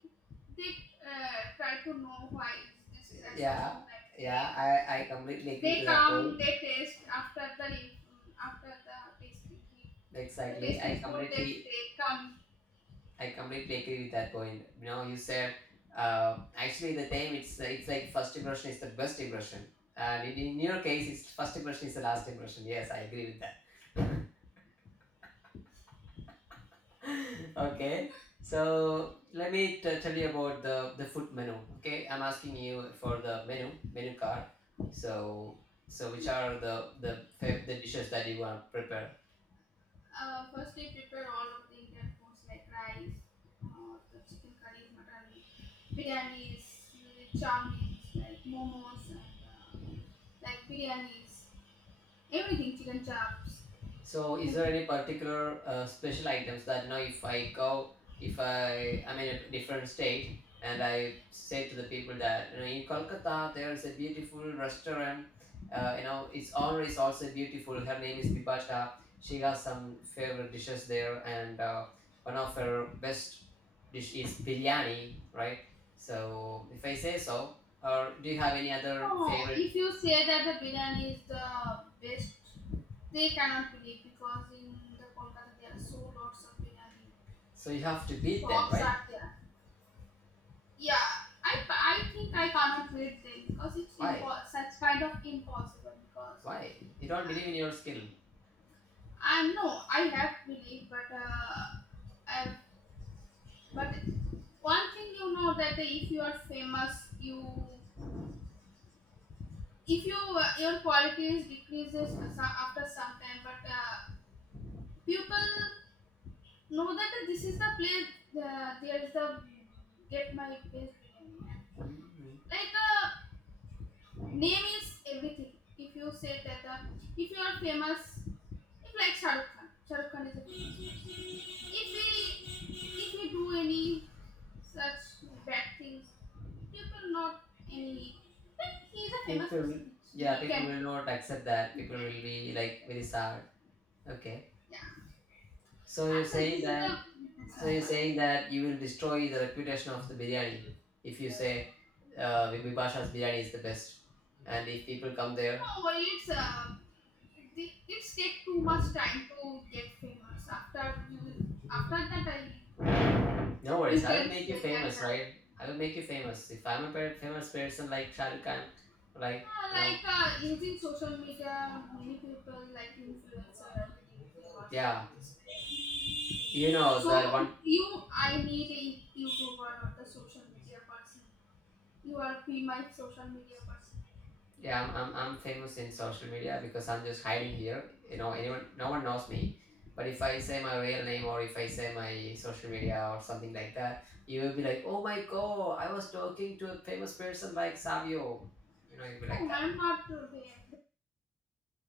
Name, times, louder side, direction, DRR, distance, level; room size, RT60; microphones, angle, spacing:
voice 1, 1.0-2.6 3.2-3.5 3.9-4.5 5.6-7.9 8.4-9.1 10.6-12.3 34.8-34.9 36.2-36.3 37.4-37.6 40.1-42.1 42.5-43.1 43.6-44.0 44.6-45.2 45.6-46.6 47.2-49.3 50.4-51.2 52.3-53.6 54.4-54.6 65.8-65.9 67.7-67.8 68.2-68.4 74.4-74.5 79.0-82.3 83.1-83.9 84.2-85.3 85.6-86.3 86.6-86.9 88.2-89.3 90.8-95.7 96.2-96.3 97.2-97.3 99.2-101.7 102.3-102.5 103.7-104.3 104.6-107.8 109.9-112.1 112.4-114.0 115.1-115.7 116.7-118.1 118.3-119.4 120.1-120.9 121.3-121.6 122.5-123.1 124.3-124.8 125.0-125.3 125.8-126.8 127.2-128.0 128.9-134.0 134.7-136.0 136.7-137.3 137.7-138.1 138.6-139.8 140.2-140.7 141.7-142.0 144.7-144.9 146.1-147.9 150.0-150.1 151.3-151.4 155.6-156.7 157.6-162.6 163.9-165.1 169.4-173.9 174.1-174.7 175.5-177.3 177.7-180.3 180.7-181.0 182.0-183.6 187.3-187.5 189.3-189.4 192.8-192.9 199.3-200.7, left 2 dB, 60° left, -2 dB, 0.5 m, -36 dB
voice 2, 3.1-6.3 10.1-11.6 13.2-15.5 15.9-19.7 19.9-24.2 27.0-28.1 28.4-34.4 34.9-35.5 35.9-39.1 49.0-49.4 49.7-50.0 54.0-57.9 58.2-60.3 60.6-65.2 65.7-68.9 69.2-71.8 72.2-73.3 73.9-75.5 76.0-77.5 77.8-79.6 85.7-86.1 87.6-88.9 94.0-94.3 96.4-98.1 103.7-104.0 105.3-105.5 108.0-108.4 112.0-112.4 114.5-114.9 117.5-117.6 121.7-122.4 124.1-124.4 126.8-127.0 130.6-131.0 136.3-136.7 139.3-139.8 140.1-143.4 144.0-144.4 145.9-146.9 147.5-150.7 151.0-151.6 152.0-153.9 154.4-155.7 156.3-156.5 158.6-158.9 162.8-168.7 169.1-169.4 169.7-169.9 174.7-175.1 175.7-177.5 178.2-178.4 184.6-189.4 190.0-198.5 198.9-199.6, equal, 35° left, -4 dB, 1.4 m, -36 dB
2.9 x 2.0 x 2.3 m, 0.35 s
cardioid pair, 110°, 5 cm